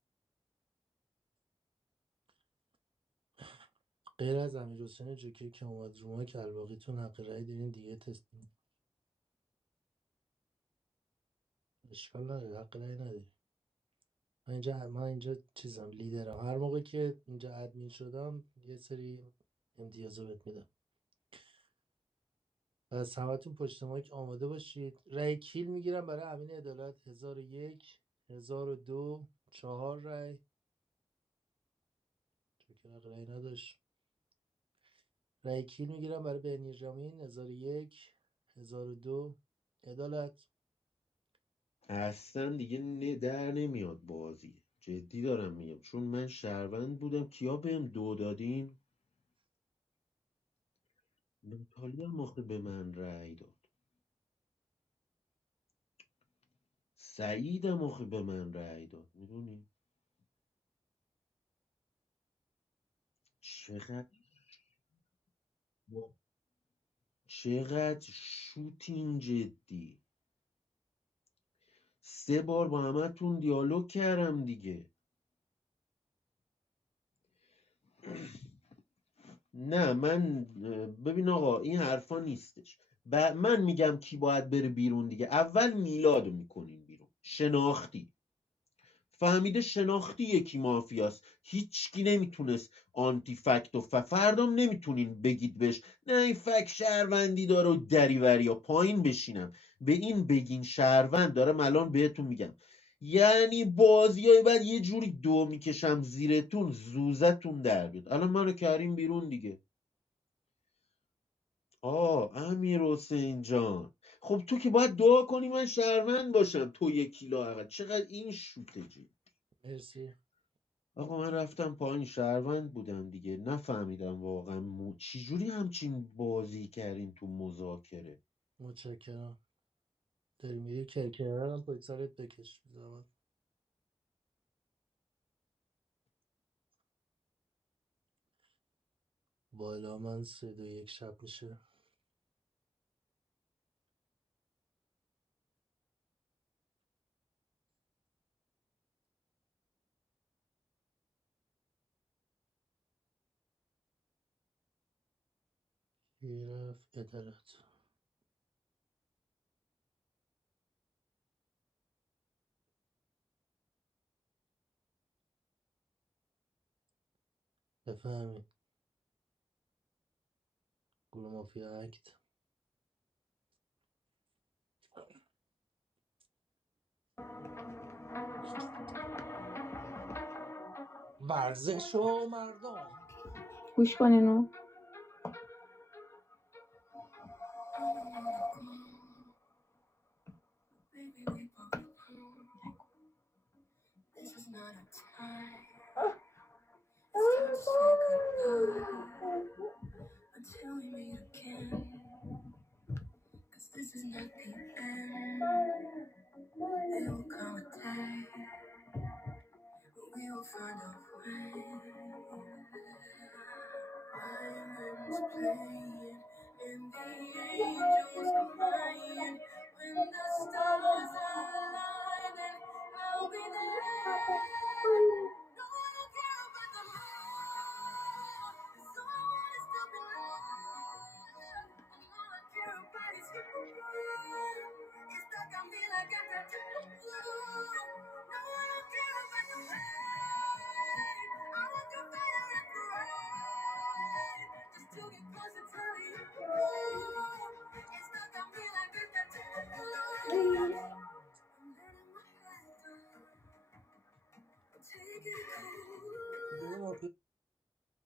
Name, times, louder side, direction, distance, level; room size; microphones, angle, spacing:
voice 1, 4.2-8.0 11.9-13.3 14.5-19.3 19.8-20.6 21.3-21.5 22.9-28.0 28.3-29.3 29.5-30.4 32.8-33.7 35.4-38.1 38.6-39.3 39.8-40.3 119.6-120.1 128.6-129.4 130.4-133.0 139.5-141.6 156.2-157.6 167.9-168.4 171.1-172.2 174.9-175.2 178.4-178.6 181.2-183.1 244.9-245.1 256.5-257.1, right 4 dB, 60° right, 0.5 m, -41 dB
voice 2, 41.9-44.4 44.9-48.7 51.4-53.3 57.0-59.6 63.4-64.0 65.9-66.1 67.3-69.9 72.1-74.8 78.0-78.4 79.5-82.5 83.1-87.0 87.2-88.0 89.2-91.2 91.5-92.7 92.9-102.5 103.0-109.6 111.8-118.9 121.0-128.2, left 4 dB, 90° left, 0.5 m, -31 dB
voice 3, 177.2-181.5 182.6-186.2 186.5-189.3 190.3-190.4 190.9-192.7 194.1-196.8 197.1-202.6 202.9-203.1 203.5-254.0 254.3-254.4 254.7-257.0, left 1 dB, 25° left, 0.6 m, -37 dB
2.8 x 2.3 x 2.6 m
wide cardioid pair, 75°, 10 cm